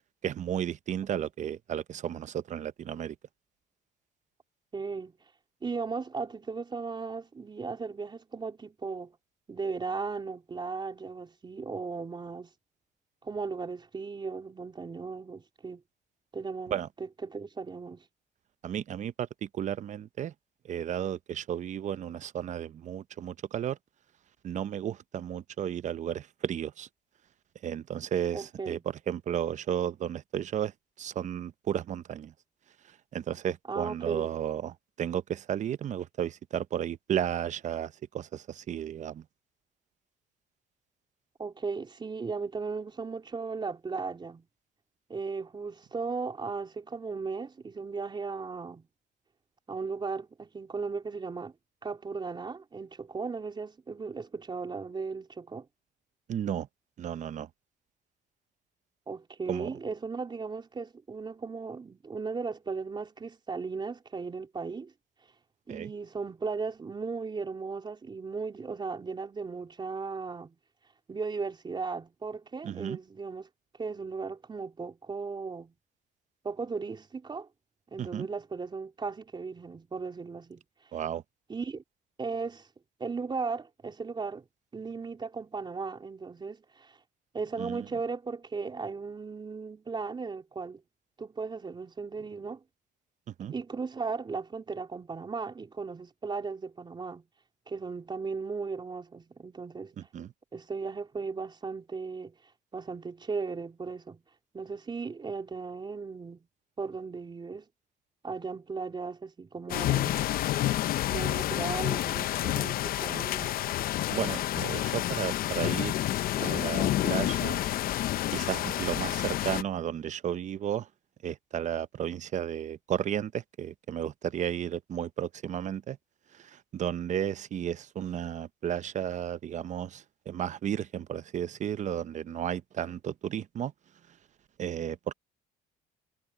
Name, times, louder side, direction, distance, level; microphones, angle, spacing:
voice 1, 0.2-3.2 16.7-16.9 18.6-20.3 20.6-23.8 24.4-26.9 27.6-28.8 29.1-30.7 31.0-32.3 33.1-39.2 56.3-56.7 57.0-57.5 59.5-59.7 65.7-65.9 72.6-73.0 78.0-78.3 80.9-81.2 87.6-87.9 93.4-93.5 100.0-100.3 114.1-115.9 116.3-117.6 118.3-120.9 121.2-126.0 126.3-133.7 134.6-135.1, right 10 dB, 45° right, 0.7 m, -33 dB
voice 2, 4.7-5.1 5.6-9.1 9.5-12.5 13.2-15.8 16.3-18.0 28.3-28.8 33.7-34.3 41.4-44.5 45.1-48.9 49.7-51.5 51.8-55.7 59.1-64.9 65.7-70.6 71.1-73.5 73.8-75.7 76.4-77.5 77.9-81.0 81.5-81.8 82.2-82.7 83.0-84.4 84.7-87.0 87.3-90.8 91.2-92.6 93.5-97.2 97.7-99.9 100.5-104.2 104.5-106.4 106.8-107.7 108.2-110.2 111.1-113.6, right 4 dB, 25° right, 3.8 m, -36 dB
sound 1, 109.7-119.6, left 14 dB, 60° left, 0.6 m, -29 dB
cardioid pair, 110°, 17 cm